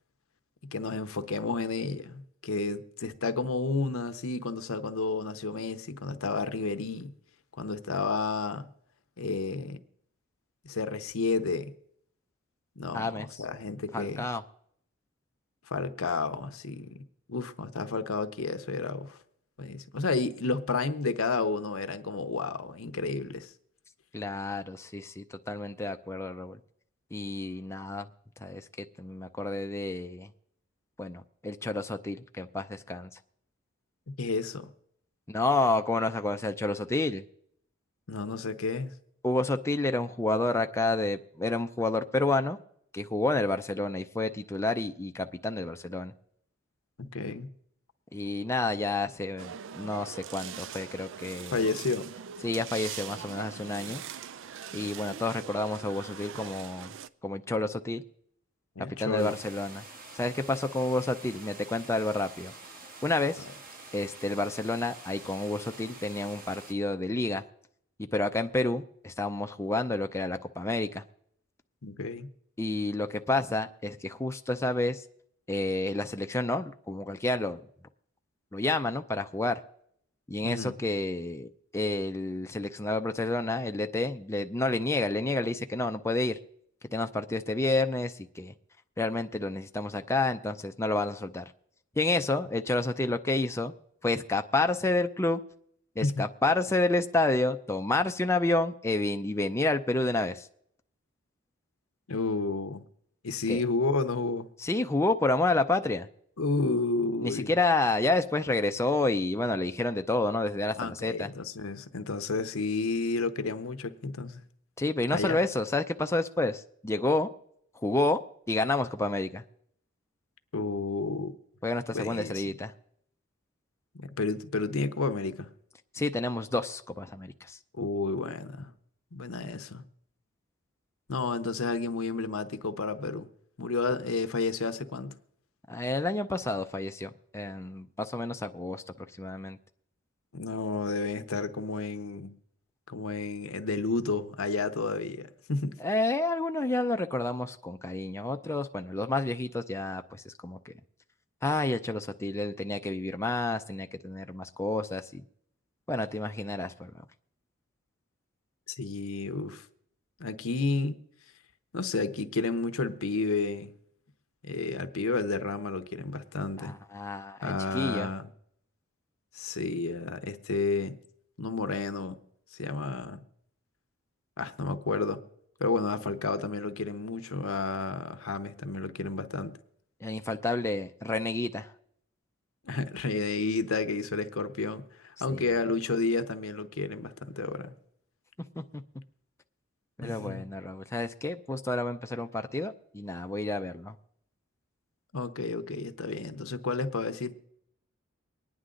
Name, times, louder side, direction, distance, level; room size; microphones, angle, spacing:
voice 1, 0.7-7.1 7.6-8.7 9.2-9.8 10.6-11.7 12.8-14.2 15.7-17.0 17.3-19.2 19.6-23.5 34.2-34.7 38.1-38.9 47.0-47.5 51.5-52.1 58.8-59.3 71.8-72.3 80.4-80.7 96.0-96.2 102.1-102.8 103.2-104.5 106.4-107.5 110.8-114.4 115.1-115.4 120.5-121.3 121.9-122.4 123.9-125.5 127.8-128.7 129.1-129.8 131.1-133.3 133.6-135.2 140.3-142.3 142.9-145.7 158.7-159.6 160.2-161.0 161.7-163.7 164.4-166.8 167.4-168.3 169.3-171.0 171.4-172.2 172.5-173.2 174.4-175.2 175.6-179.6 182.6-187.7 190.0-190.4 195.1-197.3, left 3 dB, 80° left, 0.8 m, -31 dB
voice 2, 12.9-13.3 13.9-14.4 24.1-26.6 27.1-28.1 28.4-28.7 29.0-30.3 31.0-33.1 35.3-37.2 39.2-42.6 42.9-46.1 48.1-51.6 52.4-54.0 54.7-56.9 57.2-58.0 58.8-59.8 60.1-62.5 63.0-63.5 63.9-67.4 68.1-71.0 72.6-75.0 75.5-77.6 78.5-79.6 80.3-86.4 86.9-88.5 89.0-91.4 92.0-93.7 94.0-95.4 96.0-100.5 103.5-103.6 104.6-106.1 107.2-111.3 114.8-117.3 117.8-118.2 118.5-119.4 121.6-122.7 125.9-127.6 135.7-138.8 139.2-139.6 145.8-150.7 151.4-155.2 155.9-156.9 166.6-168.1 180.0-181.7 185.3-185.4 188.6-188.8 190.0-193.9, left 2 dB, 15° left, 0.5 m, -29 dB
sound 1, 49.4-57.1, right 8 dB, 65° right, 0.5 m, -41 dB
sound 2, 59.2-66.7, right 3 dB, 45° right, 1.7 m, -47 dB
23.5 x 9.7 x 3.8 m
head